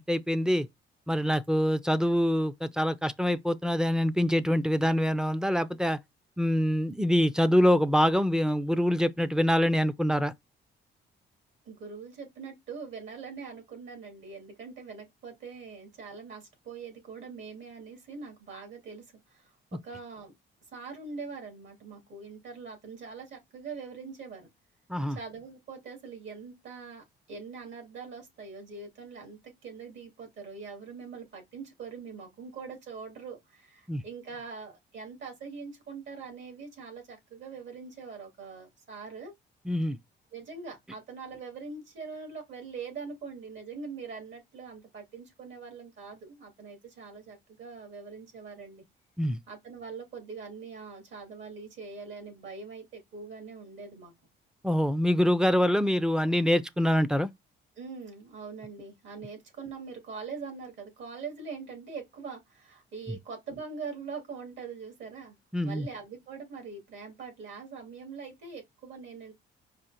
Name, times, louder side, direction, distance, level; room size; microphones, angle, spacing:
voice 1, 0.1-0.7 1.1-6.0 6.4-10.3 24.9-25.2 33.9-34.0 39.7-40.0 49.2-49.4 54.6-57.3 63.1-63.2 65.5-65.9, equal, 5° right, 0.5 m, -25 dB
voice 2, 11.6-20.3 20.7-24.5 25.1-39.3 40.3-48.8 49.5-54.1 57.8-65.4 65.6-69.3, right 5 dB, 70° right, 2.9 m, -43 dB
5.0 x 2.5 x 4.3 m
cardioid pair, 90°, 20 cm